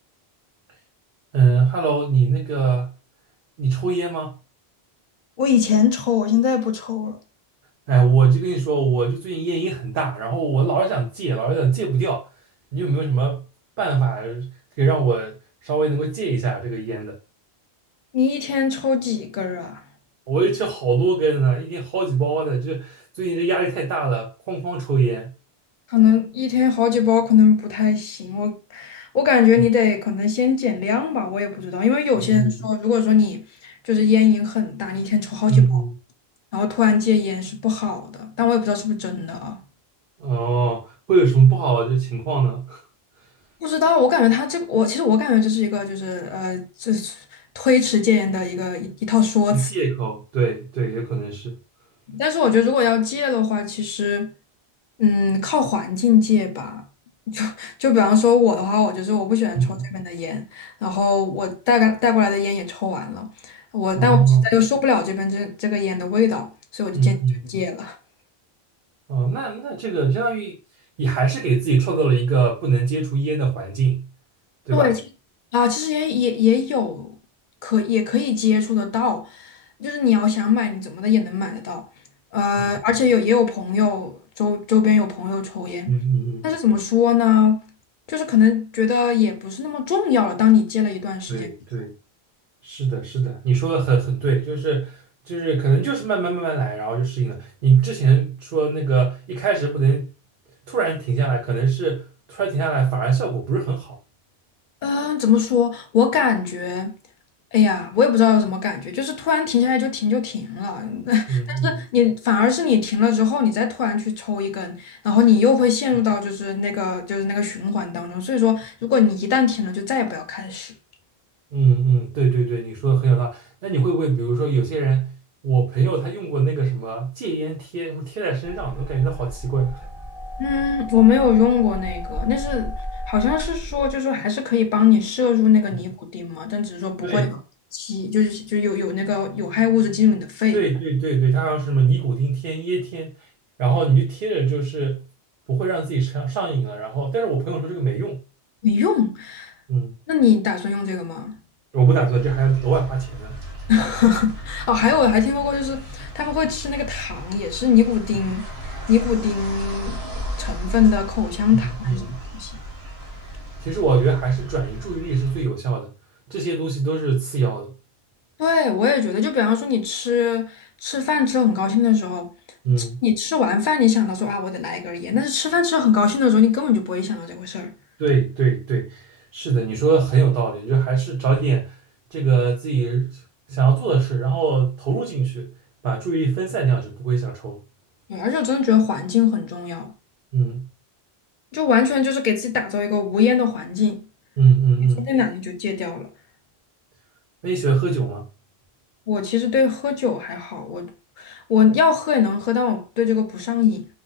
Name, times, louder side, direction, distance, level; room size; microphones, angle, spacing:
voice 1, 1.3-2.9 3.6-4.3 7.9-12.2 12.7-13.4 13.8-15.3 15.6-17.2 20.3-25.3 32.2-32.6 35.5-35.9 40.2-42.8 49.5-51.6 59.6-59.9 64.0-64.4 66.9-67.4 69.1-70.6 71.0-74.1 74.7-74.9 82.6-82.7 85.9-86.5 91.3-91.9 92.6-100.1 100.7-104.0 111.3-111.8 121.5-125.1 125.4-129.8 137.0-137.3 140.5-143.1 143.6-145.0 145.5-148.2 149.7-149.9 151.7-153.4 161.5-161.6 161.8-162.2 163.6-165.9 166.3-167.7 172.6-173.0 178.0-181.7 182.1-183.2 183.5-185.5 185.8-187.6 190.3-190.7 194.4-195.1 197.4-198.3, right 5 dB, 60° right, 0.8 m, -21 dB
voice 2, 5.4-7.2 18.1-19.8 25.9-35.7 36.5-39.6 43.6-47.1 47.6-49.7 52.1-54.3 55.0-56.8 57.3-67.1 67.5-68.0 74.7-75.0 75.5-77.1 77.6-79.5 79.8-81.8 82.3-85.9 86.4-87.7 88.1-91.5 104.8-106.9 107.5-120.7 130.4-132.7 133.1-137.4 137.7-140.6 148.6-149.5 150.1-151.4 153.7-158.4 158.9-160.0 160.4-162.1 162.3-162.5 168.4-170.5 170.8-172.3 172.7-177.7 188.1-189.9 191.5-194.0 195.1-196.1 199.1-200.9 201.2-203.9, left 7 dB, 60° left, 0.6 m, -20 dB
sound 1, 128.4-133.9, equal, ahead, 0.8 m, -32 dB
Coquis in the rain - Hawaii, 152.1-165.4, equal, 80° right, 1.1 m, -34 dB
2.6 x 2.1 x 3.8 m
omnidirectional pair, 1.1 m